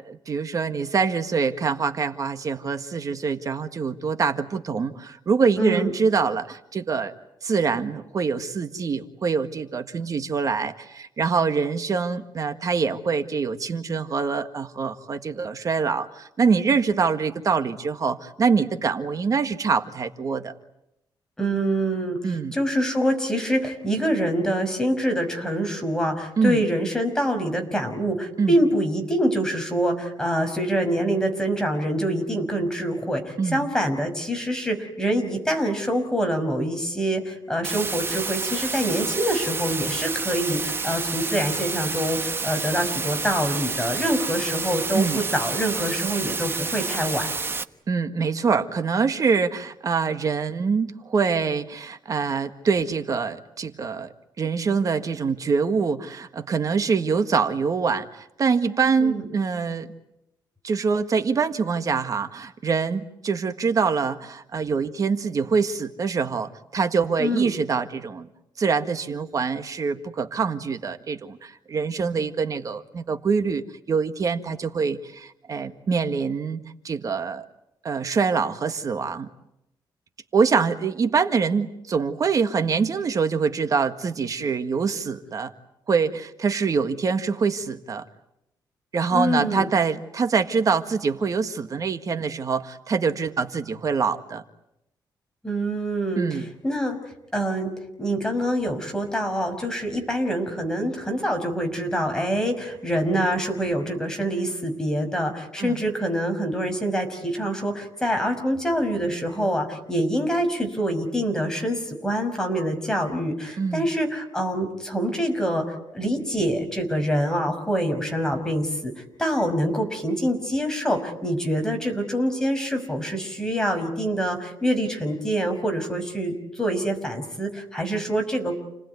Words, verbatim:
比如说你三十岁看花开花谢和四十岁，然后就有多大的不同。如果一个人嗯知道了这个自然会有四季，会有这个春去秋来，然后人生呢，它也会这有青春和呃和和这个衰老。那你认识到了这个道理之后，那你的感悟应该是差不太多的。嗯，嗯就是说，其实一个人的心智的成熟啊，对嗯人生道理的感悟，并嗯不一定就是说，呃，随着年龄的增长，人就一定更智慧。相嗯反的，其实是人一旦收获了某一些呃生活智慧，其实在年轻的时候也是可以呃从自然现象中呃得到许多道理的。任何时候都不嗯。早，任何时候也都不会太晚。嗯，没错儿，可能是呃，人会呃对这个这个人生的这种觉悟，呃，可能是有早有晚，但一般嗯呃，就说在一般情况下哈，人就是知道了呃有一天自己会死的时候，他就会意嗯识到这种自然的循环是不可抗拒的这种人生的一个那个那个规律，有一天他就会呃面临这个呃衰老和死亡。我想呃一般的人总会很年轻的时候就会知道自己是有死的，会他是有一天是会死的。然后呢，他嗯。在他在知道自己会有死的那一天的时候，他就知道自己会老的。嗯，嗯那呃，你刚刚有说到哦，就是一般人可能很早就会知道，哎，人呢是会有这个生离死别的，甚至嗯可能很多人现在提倡说，在儿童教育的时候啊，也应该去做一定的生死观方面的教育。但嗯是，嗯，从这个理解这个人啊会有生老病死，到能够平静接受，你觉得这个中间是否是需要一定的阅历沉淀，或者说去做一些反思，还是说这个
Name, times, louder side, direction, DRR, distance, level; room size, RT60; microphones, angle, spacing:
voice 1, 0.0-7.1 7.4-20.5 22.2-22.5 26.4-26.6 28.4-28.5 33.4-33.7 44.9-45.2 47.9-59.9 60.6-68.3 68.6-77.5 77.8-79.3 80.3-85.5 85.9-88.0 88.9-94.4 96.2-96.4 105.6-105.8 113.6-113.8, right 5 dB, 45° right, 8 dB, 1.6 m, -24 dB
voice 2, 5.6-5.9 21.4-47.3 59.0-59.2 67.2-67.5 89.1-89.7 95.4-97.0 97.3-97.7 98.0-128.6, equal, 10° left, 4 dB, 5.8 m, -25 dB
sound 1, 37.6-47.6, right 4 dB, 30° right, 1.2 m, -29 dB
30.0 x 19.5 x 9.5 m, 0.84 s
cardioid pair, 125°, 8 cm